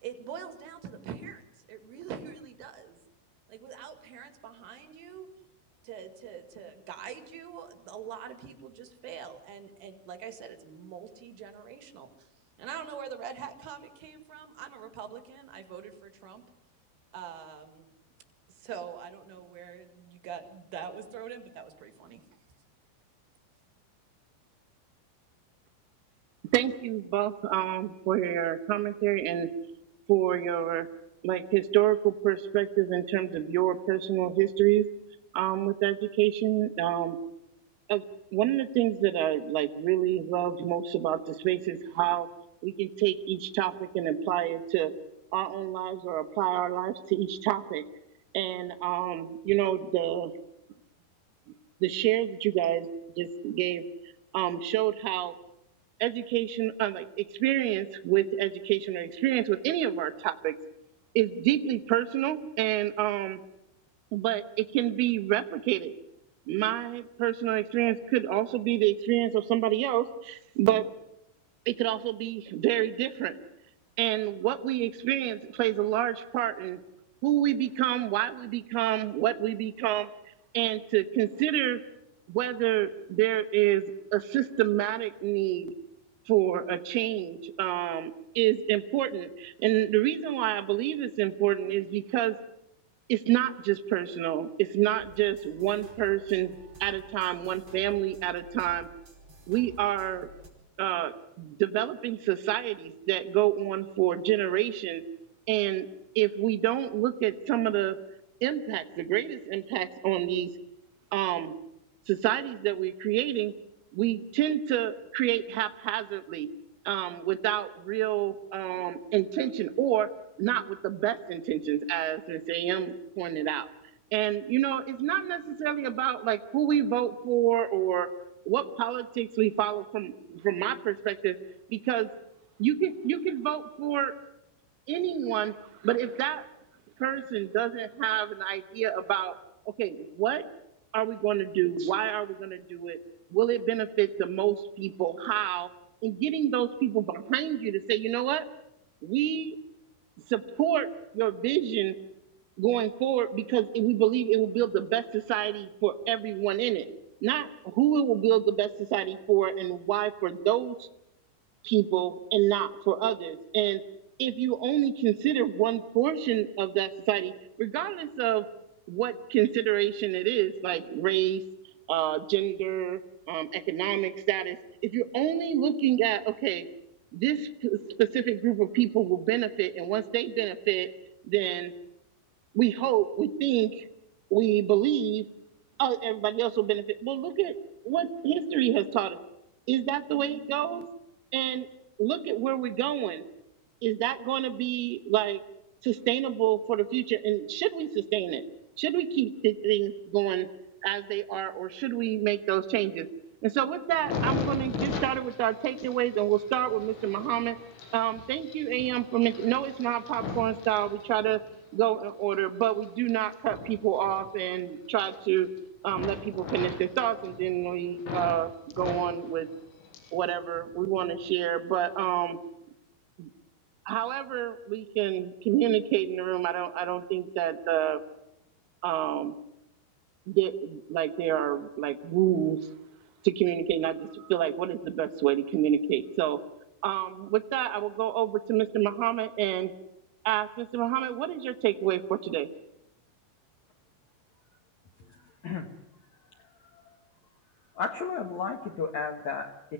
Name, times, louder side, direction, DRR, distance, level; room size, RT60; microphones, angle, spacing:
voice 1, 0.0-1.4 1.7-3.0 3.5-5.3 5.8-12.3 12.6-16.4 17.1-17.9 18.5-22.2, right 8 dB, 85° right, 7 dB, 4.6 m, -43 dB
voice 2, 26.5-29.5 30.1-30.9 31.2-34.9 35.3-37.2 37.9-38.0 38.3-42.3 42.6-44.9 45.3-47.8 48.3-50.3 51.8-52.9 53.2-53.8 54.3-55.3 56.0-60.5 61.2-63.4 64.1-65.9 66.5-70.9 71.7-73.4 74.0-76.8 77.2-80.1 80.5-81.8 82.3-83.8 84.1-85.7 86.3-92.4 93.1-96.5 96.8-98.9 99.5-100.3 100.8-105.0 105.5-105.9 106.2-108.0 108.4-110.5 111.1-111.5 112.1-113.5 113.9-116.5 116.9-120.1 120.4-123.7 124.1-128.1 128.5-131.4 131.7-132.1 132.6-134.1 134.9-135.5 135.8-136.4 137.0-139.4 139.8-140.4 140.9-143.0 143.3-145.7 146.0-148.4 149.0-149.6 150.3-150.9 151.1-152.0 152.6-156.9 157.2-160.9 161.6-163.8 164.2-167.3 167.6-168.5 168.9-171.4 171.9-173.0 173.3-174.6 174.8-176.7 177.1-180.9 181.3-181.7 182.5-183.8 184.3-185.3 185.8-187.6 187.8-189.2 189.7-190.9 191.3-191.7 192.0-193.2 193.8-195.4 195.8-198.4 198.8-200.5 200.8-203.1 203.4-207.6 207.9-211.4 211.7-215.5 215.8-218.5 218.8-219.5 220.1-222.4 223.2-223.3 223.9-228.0 228.8-229.4 230.3-232.6 233.2-236.4 236.8-239.7 240.2-242.5, right 13 dB, 70° right, 8 dB, 2.7 m, -27 dB
sound 1, 95.0-100.5, right 2 dB, 25° right, 4.9 m, -51 dB
sound 2, 203.9-211.5 212.0-214.6 214.9-215.6 215.9-218.4 218.7-220.3 220.6-221.3 221.8-222.0, left 4 dB, 80° left, 6.8 m, -38 dB
voice 3, 245.0-245.7 246.6-247.0 247.7-249.7, left 5 dB, 60° left, 5 dB, 2.0 m, -34 dB
28.0 x 17.5 x 9.8 m, 0.85 s
omnidirectional pair, 5.5 m